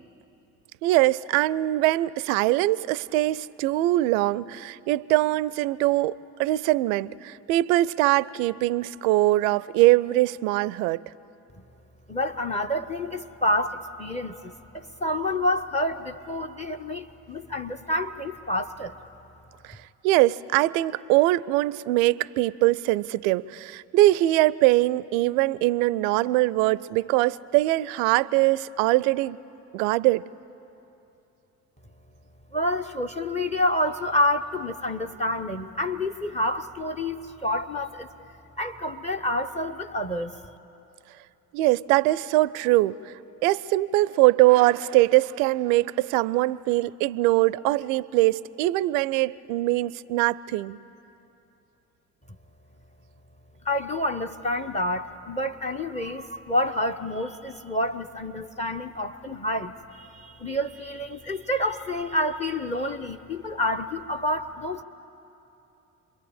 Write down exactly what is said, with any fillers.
Yes, and when silence stays too long, it turns into resentment. People start keeping score of every small hurt. Well, another thing is past experiences. If someone was hurt before, they may misunderstand things faster. Yes, I think old wounds make people sensitive. They hear pain even in a normal words because their heart is already guarded. Well, social media also add to misunderstanding, and we see half stories, short messages, and compare ourselves with others. Yes, that is so true. A simple photo or status can make someone feel ignored or replaced even when it means nothing. I do understand that, but anyways, what hurt most is what misunderstanding often hides. Real feelings. Instead of saying I feel lonely, people argue about those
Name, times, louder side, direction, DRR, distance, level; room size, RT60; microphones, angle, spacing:
voice 1, 0.8-11.0 19.6-19.8 20.0-29.4 29.7-30.2 41.5-43.1 43.4-50.8, right 17 dB, 65° right, 22 dB, 0.5 m, -22 dB
voice 2, 12.1-19.0 32.5-38.1 38.6-40.3 53.6-64.8, left 1 dB, 15° left, 12 dB, 0.9 m, -28 dB
28.0 x 22.0 x 8.8 m, 2.9 s
figure-of-eight pair, 45°, 44 cm